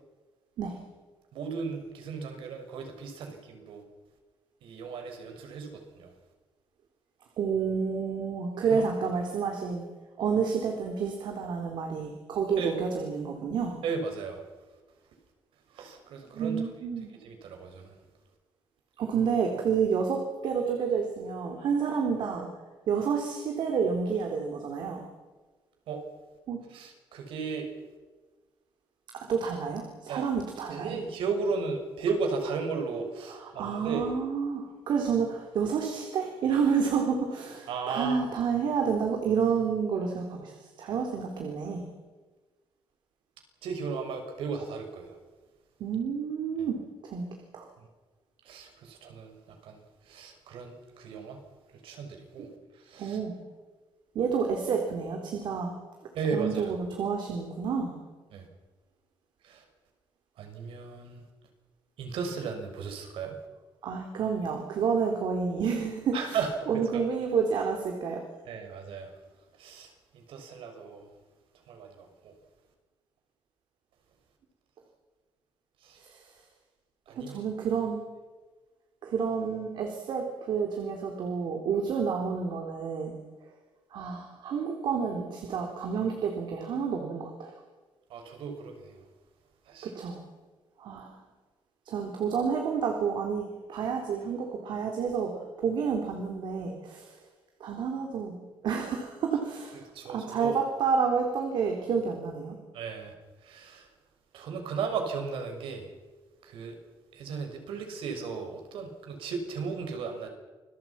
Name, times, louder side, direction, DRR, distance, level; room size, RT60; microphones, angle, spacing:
voice 1, 1.3-3.8 4.6-6.1 8.7-8.8 12.6-12.8 13.8-14.4 15.7-16.6 17.1-18.0 25.9-26.0 26.7-27.7 30.1-30.3 30.7-34.1 37.7-38.2 43.6-45.2 47.8-47.9 48.4-49.8 50.0-51.4 51.7-52.5 52.7-53.2 56.1-56.8 58.3-58.5 59.4-59.6 60.4-61.2 62.0-63.4 66.1-66.5 66.9-67.0 68.5-69.1 69.6-71.1 71.7-72.3 75.8-76.0 77.1-77.4 88.1-89.0 89.7-89.9 99.9-100.6 102.7-103.1 103.4-103.9 104.3-105.9 106.4-106.8 107.1-110.3, right 5 dB, 85° right, 4 dB, 6.3 m, -35 dB
voice 2, 7.4-9.8 10.2-13.8 16.3-17.1 19.0-22.5 22.9-25.0 26.5-26.6 29.1-31.0 33.3-41.8 45.8-47.3 47.5-47.7 53.0-53.4 54.2-55.7 56.3-58.0 63.8-66.1 66.7-68.2 76.0-76.4 77.2-78.0 79.0-83.1 83.9-87.5 89.8-90.2 90.8-91.2 91.9-97.2 97.6-99.8 100.1-102.6, right 6 dB, 60° right, 2 dB, 3.8 m, -29 dB
28.0 x 23.5 x 5.9 m, 1.3 s
cardioid pair, 180°, 9 cm